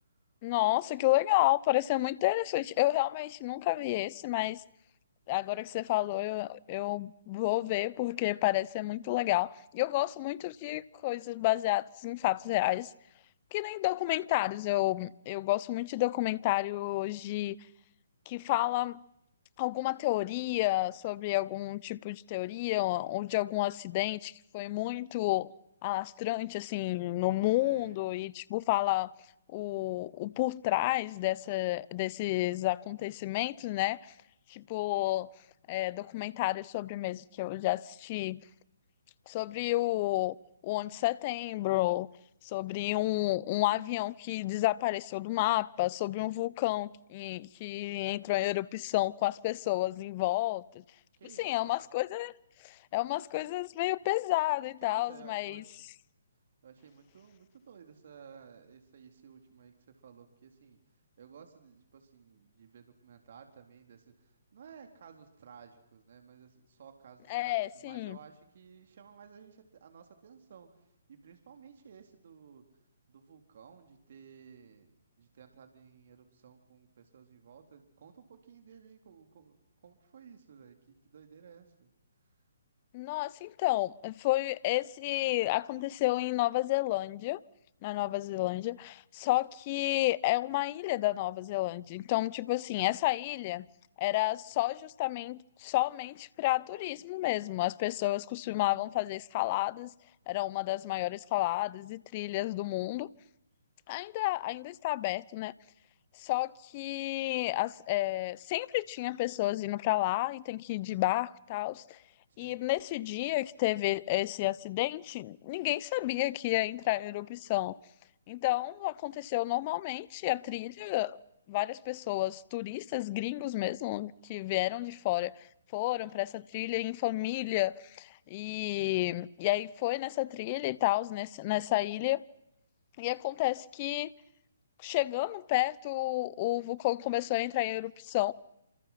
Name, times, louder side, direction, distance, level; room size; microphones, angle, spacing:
voice 1, 0.4-4.6 5.3-12.9 13.5-17.6 18.3-19.0 19.6-25.5 25.8-29.1 29.5-34.1 34.5-35.3 35.7-38.4 39.3-40.4 40.6-42.1 42.4-50.8 51.4-52.3 52.6-55.6 67.3-68.2 82.9-87.4 87.8-93.7 94.0-99.9 100.3-103.1 103.9-105.5 106.2-112.0 112.4-117.8 118.3-121.2 121.5-125.3 125.7-132.2 133.0-134.1 134.8-138.3, left 18 dB, 35° left, 0.9 m, -31 dB
voice 2, 27.6-28.1 51.2-51.8 54.8-55.7 56.6-60.8 61.2-72.6 73.1-79.5 79.8-81.9 112.3-112.7, right 7 dB, 50° right, 3.9 m, -55 dB
29.5 x 28.0 x 5.9 m
figure-of-eight pair, 135°, 0 cm